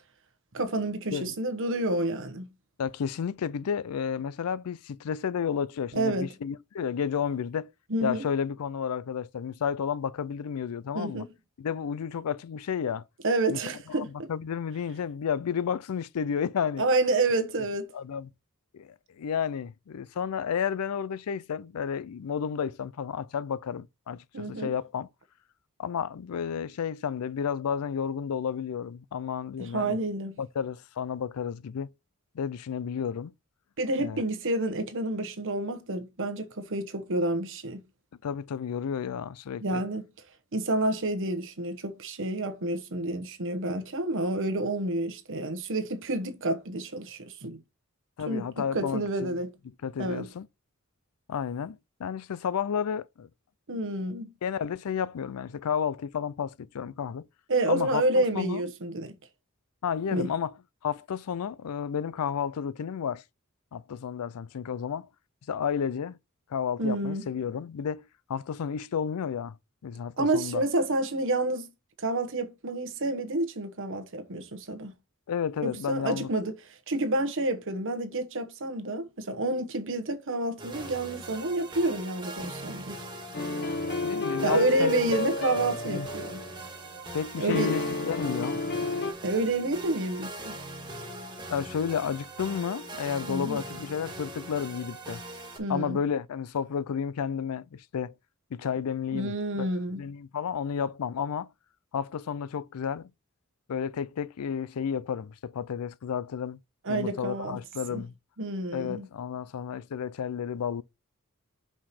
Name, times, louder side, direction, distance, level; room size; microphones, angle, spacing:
voice 1, 0.5-2.5 5.9-6.3 7.9-8.3 10.9-11.3 13.2-14.3 16.8-17.9 24.3-24.7 29.6-30.4 33.8-37.8 39.6-40.0 40.5-47.6 48.3-49.5 50.0-50.3 53.7-54.3 57.5-59.2 60.1-60.3 66.8-67.2 70.2-71.7 72.0-74.9 75.6-83.0 84.4-86.4 87.4-87.8 89.2-90.6 93.3-93.6 95.6-96.0 99.1-100.0 106.8-107.6 107.9-108.0 108.4-109.1, right 2 dB, 60° right, 1.1 m, -29 dB
voice 2, 2.8-7.7 8.0-11.3 11.6-13.0 13.5-13.6 14.0-16.8 17.9-18.3 18.7-25.1 25.8-30.0 30.4-31.9 32.3-33.3 34.0-34.2 38.2-39.8 48.2-49.4 49.8-50.5 51.3-53.3 54.4-57.3 57.7-58.7 59.8-60.5 60.8-63.2 63.7-65.1 65.5-66.2 66.5-69.6 69.8-70.6 75.3-76.3 84.0-85.1 85.9-86.1 87.1-88.6 91.5-95.2 95.7-98.1 98.5-99.7 100.0-101.5 101.9-103.1 103.7-106.6 106.9-108.1 108.7-110.8, left 7 dB, 80° left, 0.4 m, -32 dB
sound 1, 80.6-95.6, right 1 dB, 20° right, 1.7 m, -41 dB
sound 2, 83.3-86.6 87.5-89.1, left 3 dB, 50° left, 0.8 m, -31 dB
5.5 x 4.8 x 4.2 m
head